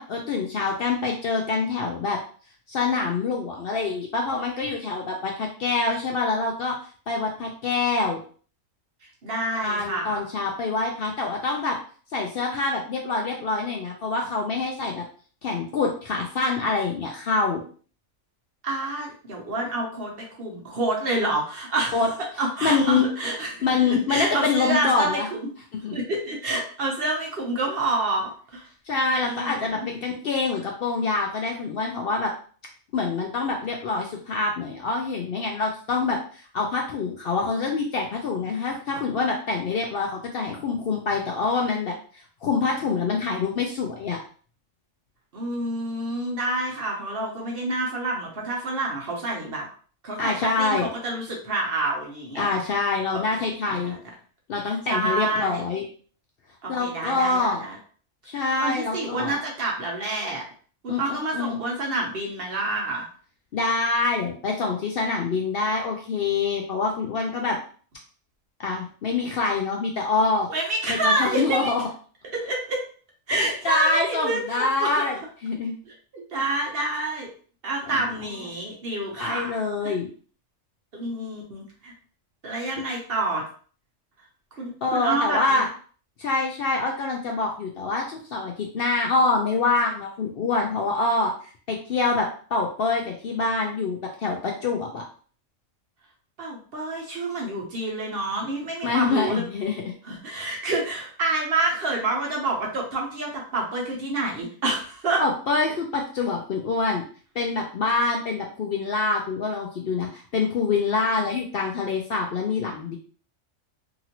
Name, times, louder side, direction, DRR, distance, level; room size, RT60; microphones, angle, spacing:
voice 1, 0.0-2.2 2.7-6.8 7.1-8.2 9.6-11.8 12.1-15.0 15.4-17.6 21.9-22.1 22.6-23.1 23.6-25.3 25.7-26.0 28.9-32.3 32.9-44.2 50.2-50.9 52.4-53.9 54.5-55.8 56.7-57.6 58.3-59.4 60.9-61.0 61.3-61.6 63.5-67.6 68.6-70.5 70.9-71.8 73.3-75.7 77.9-78.0 79.2-80.1 84.8-85.7 86.2-91.3 91.7-95.0 98.8-99.9 105.2-107.0 107.4-113.0, left 4 dB, 60° left, 1 dB, 0.6 m, -25 dB
voice 2, 9.2-10.2 18.6-22.0 22.4-25.5 25.9-28.7 29.2-29.9 45.3-49.7 50.0-52.6 53.7-54.0 54.9-55.6 56.6-57.8 58.3-60.5 60.8-63.0 70.5-71.7 72.3-72.8 73.3-75.0 75.9-77.3 77.6-79.5 79.8-80.0 80.9-81.9 82.4-83.4 84.6-85.6 96.4-99.5 100.0-105.2, right 2 dB, 50° right, -1 dB, 0.9 m, -28 dB
2.9 x 2.6 x 2.8 m, 0.42 s
omnidirectional pair, 1.3 m